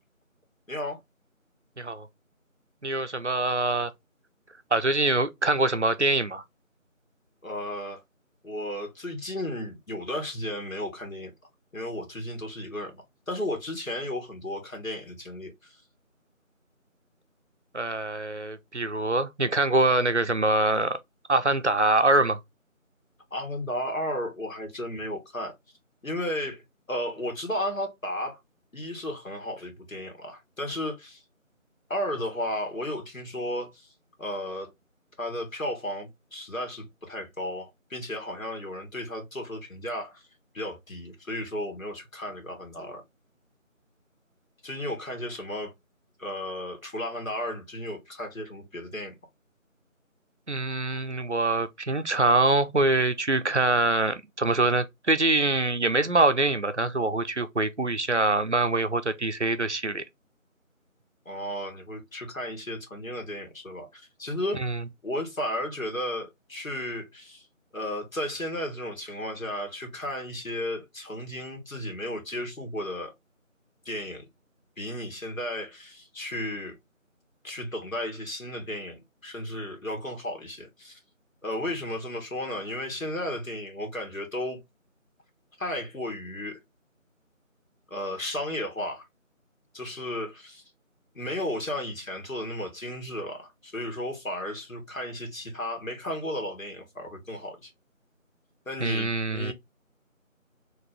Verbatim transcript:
你好。你好，你有什么啊？最近有看过什么电影吗？呃，我最近有段时间没有看电影了，因为我最近都是一个人嘛。但是我之前有很多看电影的经历。呃，比如你看过那个什么《阿凡达二》吗？《阿凡达二》我还真没有看，因为呃，我知道《阿凡达一》是很好的一部电影了，但是二的话，我有听说，呃，它的票房实在是不太高，并且好像有人对它做出的评价比较低，所以说我没有去看这个《阿凡达二》。最近有看一些什么？呃，除了《阿凡达二》，你最近有看一些什么别的电影吗？嗯，我平常会去看，怎么说呢？最近也没什么好电影吧，但是我会去回顾一下漫威或者 D C 的系列。哦，你会去看一些曾经的电影是吧？其实嗯我反而觉得去，呃，在现在这种情况下去看一些曾经自己没有接触过的电影，比你现在去去等待一些新的电影，甚至要更好一些。呃，为什么这么说呢？因为现在的电影我感觉都太过于呃商业化，就是没有像以前做的那么精致了，所以说我反而是看一些其他没看过的老电影反而会更好一些。那你嗯，你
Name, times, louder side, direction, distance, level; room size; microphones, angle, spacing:
voice 1, 0.7-1.0 7.4-8.0 8.4-11.3 11.7-15.8 23.3-25.5 26.0-26.6 26.9-28.4 28.7-31.2 31.9-33.9 34.2-34.7 35.2-40.2 40.5-43.0 44.6-45.7 46.2-49.1 61.2-64.6 65.0-67.5 67.7-73.1 73.8-74.3 74.8-76.8 77.4-81.0 81.4-84.6 85.6-86.6 87.9-89.0 89.7-90.6 91.1-97.7 98.6-99.5, left 1 dB, 75° left, 1.6 m, -34 dB
voice 2, 1.8-2.1 2.8-3.9 4.7-6.4 17.7-21.0 21.3-22.4 50.5-60.0 64.5-64.8 98.8-99.5, right 2 dB, 60° right, 0.6 m, -24 dB
4.0 x 2.6 x 3.4 m
figure-of-eight pair, 180°, 41 cm